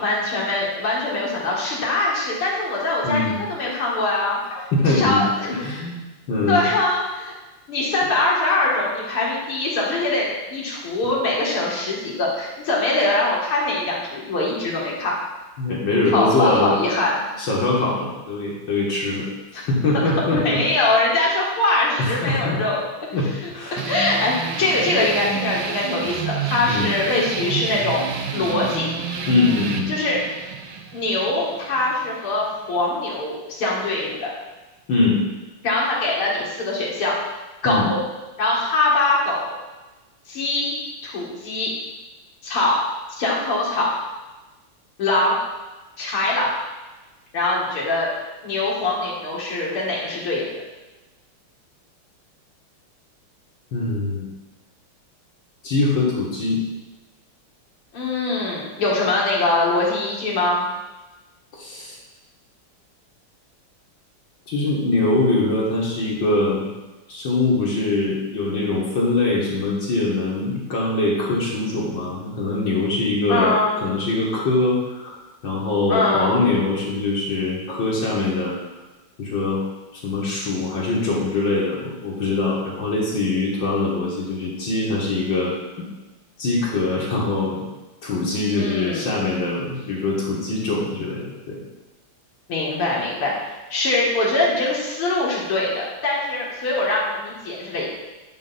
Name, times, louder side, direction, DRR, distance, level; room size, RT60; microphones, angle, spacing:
voice 1, 0.0-5.8 6.5-7.3 7.7-15.1 16.1-17.1 20.3-22.8 23.4-23.5 23.9-28.9 29.9-30.2 30.9-34.3 35.6-37.2 37.6-38.0 38.4-39.6 40.3-40.7 41.0-41.7 42.4-42.8 43.2-43.9 45.0-45.4 46.0-46.5 47.3-48.1 48.4-50.5 57.9-60.6 73.3-73.8 75.9-76.4 88.5-89.2 92.5-97.9, left 2 dB, 75° left, -4 dB, 2.6 m, -22 dB
voice 2, 4.7-5.2 5.5-6.0 6.3-6.6 15.6-16.8 17.4-19.3 19.7-20.6 22.0-22.6 23.1-23.9 26.7-26.9 29.3-29.9 34.9-35.2 37.6-37.9 53.7-54.3 55.6-56.6 61.5-62.0 64.5-66.7 67.1-73.5 73.8-75.2 75.4-78.6 79.2-79.6 79.9-85.9 86.4-87.7 88.0-91.6, left 2 dB, 60° left, -4 dB, 2.1 m, -22 dB
Hoover Riff, 23.8-32.8, right 6 dB, 70° right, 1.6 m, -30 dB
10.0 x 5.1 x 4.2 m, 1.1 s
omnidirectional pair, 2.4 m